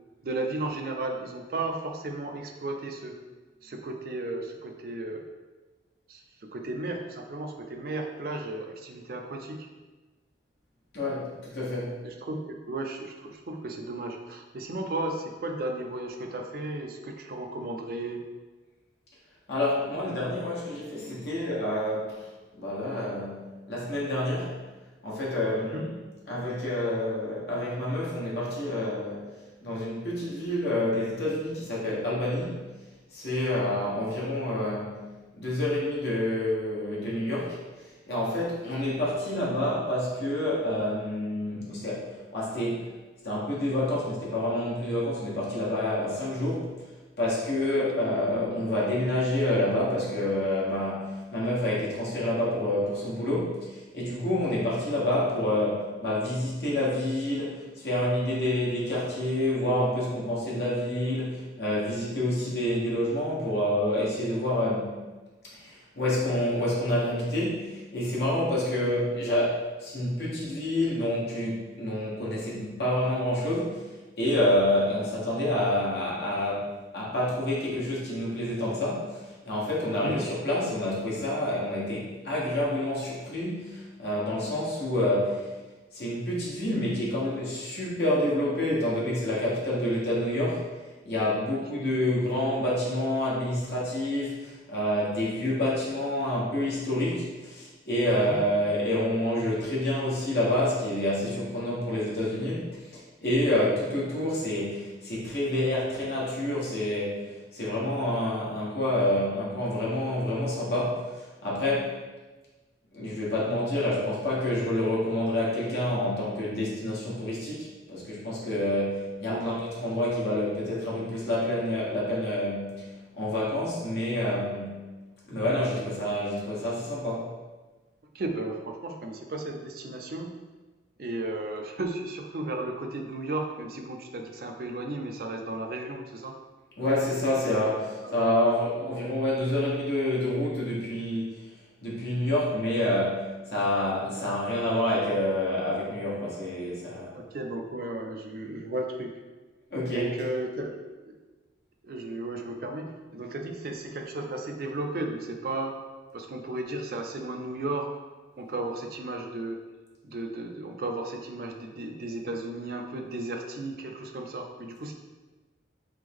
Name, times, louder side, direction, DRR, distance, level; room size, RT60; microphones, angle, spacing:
voice 1, 0.2-3.1 3.6-5.2 6.1-9.7 12.0-18.2 25.7-25.8 47.7-48.1 79.9-80.2 91.5-91.9 98.1-98.4 119.3-119.5 128.1-130.3 131.0-136.3 138.0-138.4 147.1-149.1 149.9-150.8 151.8-155.7 156.1-157.9 158.4-159.6 160.0-164.9, right 2 dB, 55° right, 3 dB, 0.4 m, -34 dB
voice 2, 10.9-11.9 19.5-22.3 22.6-24.5 25.0-25.9 26.3-29.2 29.6-32.6 33.1-35.0 35.3-37.6 38.1-42.8 43.2-46.7 47.2-65.0 65.5-73.9 74.2-85.5 85.9-90.7 91.0-102.6 102.9-107.2 107.5-112.0 112.9-124.9 125.2-127.3 136.8-141.4 141.8-147.1 149.7-150.1, left 1 dB, 65° left, -6 dB, 1.2 m, -28 dB
3.5 x 3.4 x 3.5 m, 1.2 s
head